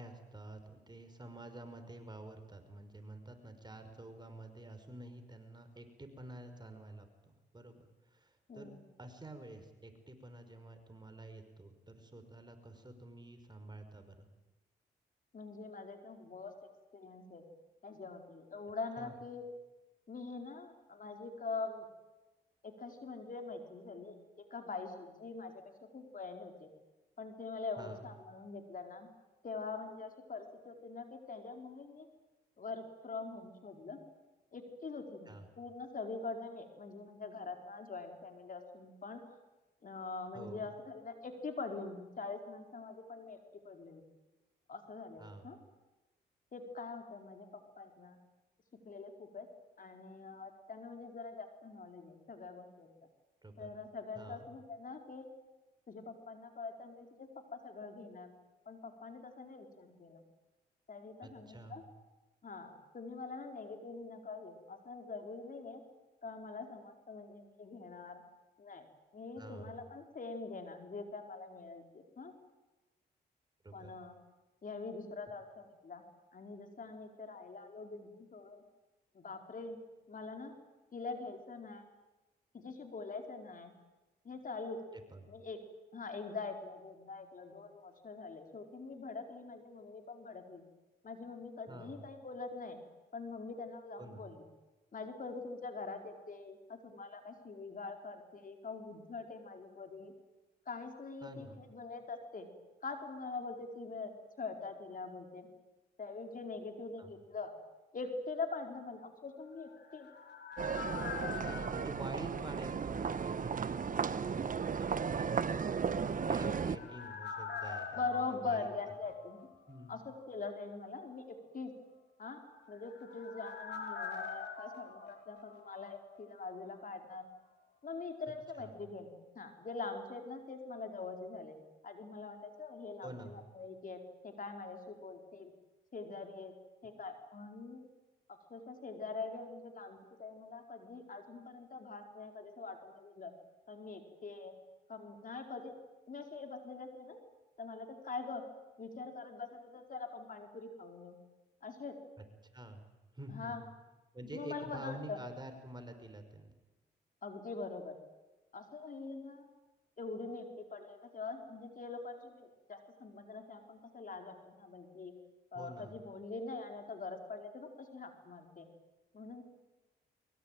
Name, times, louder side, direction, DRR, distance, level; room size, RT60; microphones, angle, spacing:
voice 1, 0.0-8.7 9.0-14.3 19.0-19.2 27.8-28.1 35.3-35.5 40.3-40.7 45.2-45.5 53.4-53.7 54.2-54.5 61.2-61.8 69.4-69.8 73.6-73.9 84.9-85.3 91.7-92.1 94.0-94.3 101.2-101.6 107.0-107.1 111.3-118.9 119.7-120.0 128.6-128.8 133.0-133.4 152.5-152.8 153.1-153.6 154.1-156.5 165.5-166.0, right 1 dB, 25° right, 7 dB, 5.3 m, -49 dB
voice 2, 8.5-8.8 15.3-16.5 16.9-17.4 17.8-19.4 20.1-21.9 22.6-24.2 24.5-25.5 25.9-26.7 27.2-29.1 29.4-32.1 32.6-34.0 34.5-39.2 39.8-43.4 43.6-44.0 44.7-45.6 46.5-48.2 48.9-49.5 49.8-52.9 53.6-55.3 55.9-58.3 58.7-60.2 60.9-61.8 62.4-65.8 66.2-68.2 68.6-68.9 69.1-72.3 73.7-74.2 74.6-76.0 76.3-78.6 79.1-80.5 80.9-81.9 82.5-83.7 84.2-84.8 85.3-85.6 85.9-90.6 91.0-92.8 93.1-94.4 94.9-100.1 100.7-102.5 102.8-104.1 104.4-105.5 106.0-107.5 107.9-110.1 117.9-119.4 119.9-121.7 122.2-122.4 122.7-127.3 127.8-131.6 131.8-135.5 135.9-136.5 136.8-137.9 138.3-143.3 143.7-144.5 144.9-145.7 146.1-147.2 147.6-148.4 148.8-151.2 151.6-152.0 153.3-153.6 154.2-155.2 157.2-157.9 158.5-159.5 160.0-165.1 165.5-168.7 169.1-169.4, left 4 dB, 45° left, 5 dB, 4.4 m, -44 dB
sound 1, 109.4-113.3 113.5-113.6 116.0-119.8 120.0-120.1 122.4-126.2 126.5-126.6, left 6 dB, 70° left, 5.5 m, -45 dB
sound 2, 110.6-116.8, right 6 dB, 45° right, 1.3 m, -35 dB
23.5 x 23.0 x 9.2 m, 1.1 s
cardioid pair, 65°, 19 cm